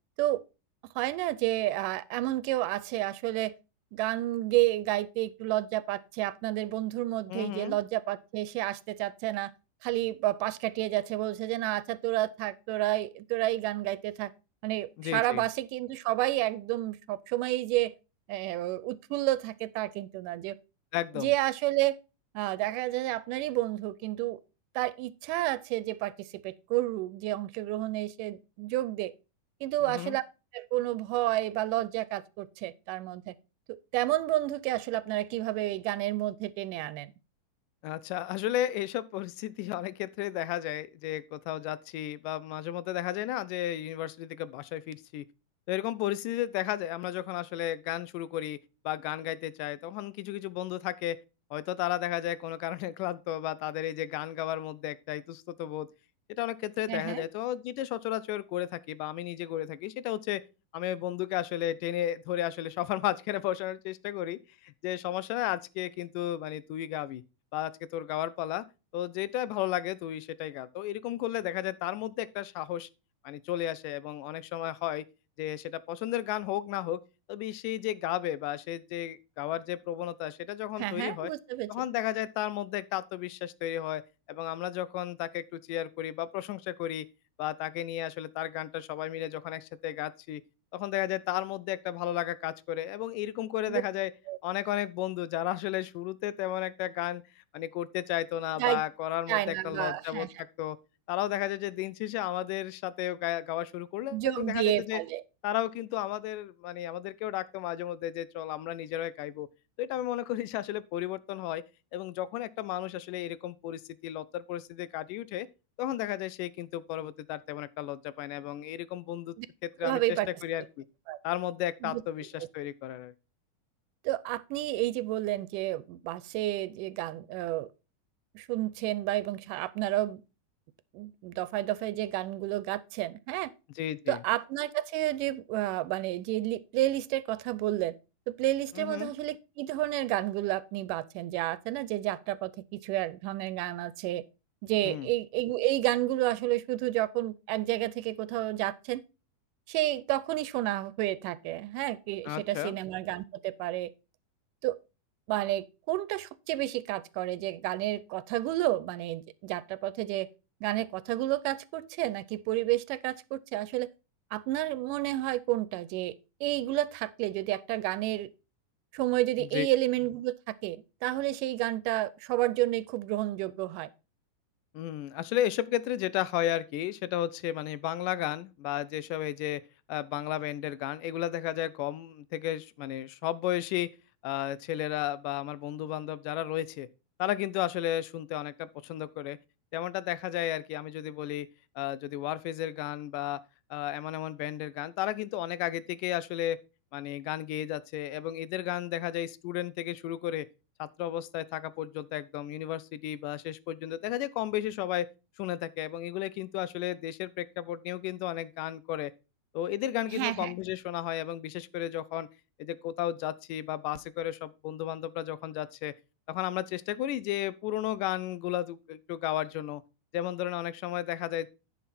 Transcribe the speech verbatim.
তো হয় না যে আ এমন কেউ আছে আসলে গান গেয়ে গাইতে একটু লজ্জা পাচ্ছে। আপনাদের বন্ধুর হুম, মধ্যেই যে হুম। লজ্জা পাচ্ছে, সে আসতে চাচ্ছে না। খালি পা পাশ কাটিয়ে যাচ্ছে। বলছে যে, "না আচ্ছা তোরা থাক, তোরাই তোরাই গান গাইতে থাক।" মানে জি, সারা জি। বাসে কিন্তু সবাই একদম সবসময়ই যে অ্যা উৎফুল্ল থাকে তা কিন্তু না। যে, একদম। যে আসলে আ দেখা যায় যে আপনারই বন্ধু কিন্তু তার ইচ্ছা আছে যে পার্টিসিপেট করুক, যে অংশগ্রহণে সে যোগ দেক। কিন্তু হুম, হুম। আসলে আপনার কোনো ভয় বা লজ্জা কাজ করছে তার মধ্যে। তো তেমন বন্ধুকে আসলে আপনারা কিভাবে এই গানের মধ্যে টেনে আনেন? আচ্ছা, আসলে এইসব পরিস্থিতি অনেক ক্ষেত্রেই দেখা যায় যে কোথাও যাচ্ছি বা মাঝেমধ্যে দেখা যায় না যে ইউনিভার্সিটি থেকে বাসায় ফিরছি। তো এরকম পরিস্থিতিতে দেখা যায় আমরা যখন আসলে গান শুরু করি বা গান গাইতে চাই তখন কিছু, কিছু বন্ধু থাকে হয়তো তারা দেখা যায় কোনো কারণে ক্লান্ত বা তাদের এই যে গান গাওয়ার মধ্যে একটা ইতস্তত বোধ এটা অনেক ক্ষেত্রে হ্যাঁ, দেখা হ্যাঁ। যায়। তো যেটা সচরাচর করে থাকি বা আমি নিজে করে থাকি সেটা হচ্ছে আমি ওই বন্ধুকে আসলে টেনে ধরে আসলে সবার মাঝখানে বসানোর চেষ্টা করি যে, "সমস্যা নাই আজকে কিন্তু মানে তুই গাবি।" বা আজকে তোর গাওয়ার পালা। তো যেটা ভালো লাগে তুই সেটাই গা। তো এরকম করলে দেখা যায় তার মধ্যে একটা সাহস মানে চলে আসে এবং অনেক সময় হয় যে সেটা পছন্দের গান হোক না হোক, তবে সে যে গাবে বা সে যে গাওয়ার যে প্রবণতা সেটা যখন হ্যাঁ, তৈরি হ্যাঁ হয়, বুঝতে পেরেছি। তখন দেখা যায় তার মধ্যে একটা আত্মবিশ্বাস তৈরি হয় এবং আমরা যখন তাকে একটু চিয়ার করি বা প্রশংসা করি বা তাকে নিয়ে আসলে তার গানটা সবাই মিলে যখন একসাথে গাচ্ছি, তখন দেখা যায় তার মধ্যে একটা ভালো লাগা কাজ করে এবং এরকম করে দেখা যায় বুঝতে পেরেছি। অনেক, অনেক বন্ধু যারা আসলে শুরুতে তেমন একটা গান মানে করতে চাইতো না বা গাইতে করার চায় মধ্যে না একটা বা হ্যাঁ, লজ্জাবোধ হ্যাঁ। থাকতো। তারাও দেখা যায় যে দিন শেষে আমাদের সাথেও গায়া গাওয়া শুরু করলে যোগ এবং দেখা দিয়ে যেত যে ফেলে। তারাও কিন্তু আমাদের মানে আমাদেরকেও ডাকতো মাঝেমধ্যে যে, "চল আমরা নিজেরাই গাইবো।" তো এটা আমি মনে করি যে আসলে পরিবর্তন হয় এবং যখন একটা মানুষ আসলে এরকম পরিস্থিতি, লজ্জার পরিস্থিতি কাটিয়ে উঠে, তখন দেখা যায় সে কিন্তু পরবর্তীতে আর তেমন একটা লজ্জা পায় না এবং এরকম বন্ধুত্বের ক্ষেত্রে আমি কোনোভাবেই চেষ্টা করি পার্টিসিপেট আরকি করতে পারে। তার মধ্যে একটা বুঝতে আত্মবিশ্বাস পেরেছি। তৈরি করার আরকি। তো আপনি এই যে বললেন যে বাসে যে গান আ শুনছেন বা এবং সা আপনারাও উম দফায়, দফায় যে গানগুলো গাচ্ছেন, হ্যাঁ? জি, জি। তো আপনার কাছে যে আ মানে যে লি প্লেলিস্ট এর কথা বললেন, তো প্লেলিস্ট হু, এর হু। মধ্যে আসলে কি ধরনের গানগুলো আপনি বাছেন? যে আছে না যে যাত্রাপথে কিছু এক ধরনের গান আছে যে হুম। এই এই এই গানগুলো আসলে শুধু যখন এক জায়গা থেকে কোথাও যাচ্ছেন সেই তখনই শোনা হয়ে থাকে। হ্যাঁ? কি সেটা আচ্ছা। সিনেমার গান হতে পারে। তো মানে কোনটা সবচেয়ে বেশি কাজ করে? যে গানের কথাগুলো মানে যে যাত্রাপথে যে গানের কথাগুলো কাজ করছে নাকি পরিবেশটা কাজ করছে? আসলে আপনার মনে হয় কোনটা? যে এইগুলা থাকলে যদি একটা গানের সময় যদি জি। এই এলিমেন্ট গুলো থাকে তাহলে সেই গানটা সবার জন্যই খুব গ্রহণযোগ্য হয়? হুম, আসলে এসব ক্ষেত্রে যেটা হয় আরকি, সেটা হচ্ছে মানে বাংলা গান বা যেসব এই যে আ বাংলা ব্যান্ডের গান, এগুলা দেখা যায় কম থেকে স মানে সব বয়সী আ ছেলেরা বা আমার বন্ধু-বান্ধব যারা রয়েছে, তারা কিন্তু আসলে শুনতে অনেকটা পছন্দ করে। যেমনটা দেখা যায় আরকি আমি যদি বলি, আ যদি ওয়ারফেজের গান বা আ এমন, এমন ব্যান্ডের গান, তারা কিন্তু অনেক আগে থেকেই আসলে মানে গান গেয়ে যাচ্ছে এবং এদের গান দেখা যায় স্টুডেন্ট থেকে শুরু করে ছাত্র অবস্থায় থাকা পর্যন্ত একদম ইউনিভার্সিটি বা শেষ পর্যন্ত দেখা যায় কম বেশি সবাই শুনে থাকে এবং এগুলো কিন্তু আসলে দেশের প্রেক্ষাপট নিয়েও কিন্তু অনেক গান করে। তো এদের গান কিন্তু হ্যাঁ, কম হ্যাঁ। বেশি শোনা হয় এবং বিশেষ করে যখন এই যে কোথাও যাচ্ছি বা বাসে করে সব বন্ধু-বান্ধবরা যখন যাচ্ছে, তখন আমরা চেষ্টা করি যে পুরোনো গানগুলা দু একটু গাওয়ার জন্য। যেমন ধরেন অনেক সময় দেখা যায়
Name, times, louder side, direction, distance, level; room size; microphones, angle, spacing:
voice 1, 1.0-3.5 3.9-9.5 9.8-14.3 14.6-17.9 18.3-20.6 21.1-22.0 22.4-24.4 24.8-29.1 29.6-30.2 30.5-33.3 33.7-37.1 56.9-57.2 80.8-81.7 93.7-93.8 94.3-94.4 98.6-98.8 99.3-100.3 104.1-105.2 119.4-119.5 119.8-120.3 121.1-121.2 121.8-122.0 122.4-122.5 124.0-127.7 128.4-130.2 130.9-133.5 134.1-138.0 138.3-144.2 144.6-149.0 149.7-153.9 154.6-154.8 155.3-160.3 160.6-163.9 164.3-166.2 166.4-168.3 168.9-173.9 210.1-210.5, right 16 dB, 90° right, 2.2 m, -30 dB
voice 2, 7.3-7.8 15.0-15.4 20.9-21.3 29.9-30.2 37.8-45.3 45.7-48.6 48.9-51.2 51.5-55.9 56.3-60.4 60.7-67.2 67.5-68.7 68.9-72.9 73.2-75.0 75.4-77.0 77.3-81.3 81.7-84.0 84.3-87.1 87.4-90.4 90.7-94.1 94.4-97.2 97.5-100.3 100.6-100.8 101.1-105.0 105.4-109.5 109.8-111.6 111.9-115.5 115.8-119.4 119.6-120.0 120.4-120.8 121.2-123.1 133.8-134.2 138.8-139.1 144.8-145.1 152.3-152.8 169.4-169.7 174.7-179.6 179.9-183.9 184.2-186.9 187.2-189.4 189.7-191.5 191.8-193.4 193.7-196.6 196.9-200.5 200.8-205.1 205.4-209.1 209.5-212.3 212.6-215.9 216.3-219.8 220.1-221.5, left 13 dB, 90° left, 2.2 m, -33 dB
10.5 x 5.9 x 4.2 m
omnidirectional pair, 3.7 m